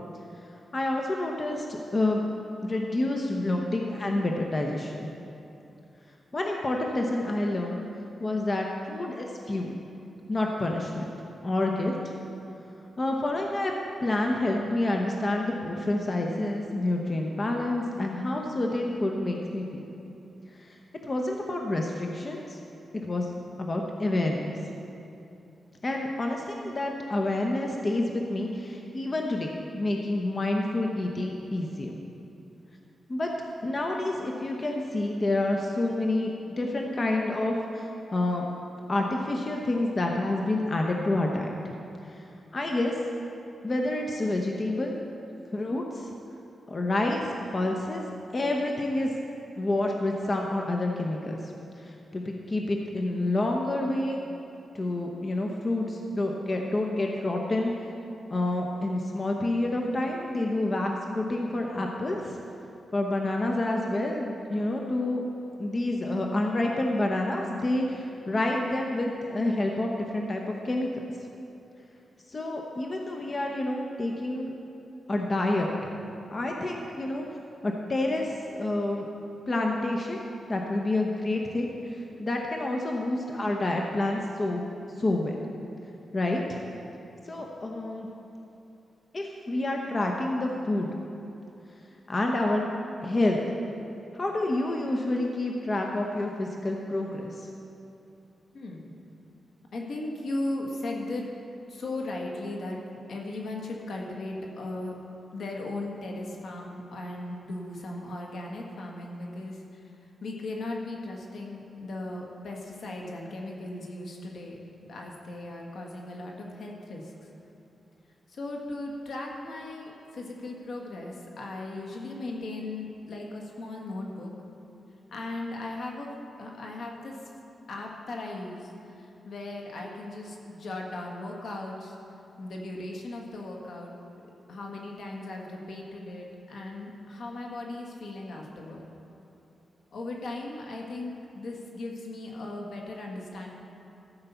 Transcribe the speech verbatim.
I also noticed uh, reduced bloating and better digestion. One important lesson I learned was that food is fuel, not punishment or guilt. Uh, following a plan helped me understand the portion sizes, nutrient balance, and how certain food makes me feel. It wasn't about restrictions, it was about awareness. And honestly, that awareness stays with me even today, making mindful eating easier. But nowadays, if you can see, there are so many different kind of uh, artificial things that has been added to our diet. I guess whether it's vegetable, fruits, or rice, pulses, everything is washed with some or other chemicals to be, keep it in longer way. To you know, fruits don't get don't get rotten uh, in small period of time. They do wax coating for apples, for bananas as well. You know, to these uh, unripened bananas, they ripe them with uh, help of different type of chemicals. So even though we are, you know, taking a diet, I think, you know, a terrace uh, plantation, that will be a great thing. That can also boost our diet plans so so well, right? So um, if we are tracking the food and our health, how do you usually keep track of your physical progress? Hmm. I think you said that so rightly that everyone should cultivate uh, their own terrace farm and do some organic farming, because we cannot be trusting the pesticides and chemicals used today, as they are causing a lot of health risks. So, to track my physical progress, I usually maintain like a small notebook, and I have a uh, I have this app that I use where I can just jot down workouts, the duration of the workout, how many times I've repeated it, and how my body is feeling afterward. Over time, I think this gives me a better understanding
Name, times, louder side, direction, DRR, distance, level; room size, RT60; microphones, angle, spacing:
voice 1, 0.7-2.3 2.6-5.1 6.3-7.8 8.2-9.8 10.3-11.1 11.4-11.9 13.0-13.7 14.0-19.8 20.5-22.6 22.9-23.3 23.6-24.5 25.8-32.0 33.1-33.3 33.6-38.5 38.9-41.7 42.1-42.2 42.5-42.9 43.6-45.0 45.5-46.1 46.7-47.3 47.5-48.0 48.3-49.1 49.6-51.5 51.8-54.2 54.7-57.9 58.3-62.4 62.9-65.2 65.6-71.0 72.3-74.5 75.1-75.9 76.3-77.3 77.6-79.1 79.5-80.2 80.5-84.6 85.0-85.4 86.1-86.6 87.2-88.1 89.1-90.9 92.1-92.7 93.0-93.4 94.1-97.5, left 2 dB, 35° left, 1 dB, 0.9 m, -28 dB
voice 2, 98.5-98.9 99.7-101.2 101.7-105.0 105.3-109.9 110.2-114.6 114.9-117.1 118.3-124.3 125.1-126.1 126.4-127.3 127.7-132.0 132.4-133.9 134.5-138.9 139.9-143.5, left 2 dB, 70° left, 0 dB, 1.6 m, -37 dB
13.5 x 5.6 x 7.0 m, 2.8 s
cardioid pair, 95°, 0 cm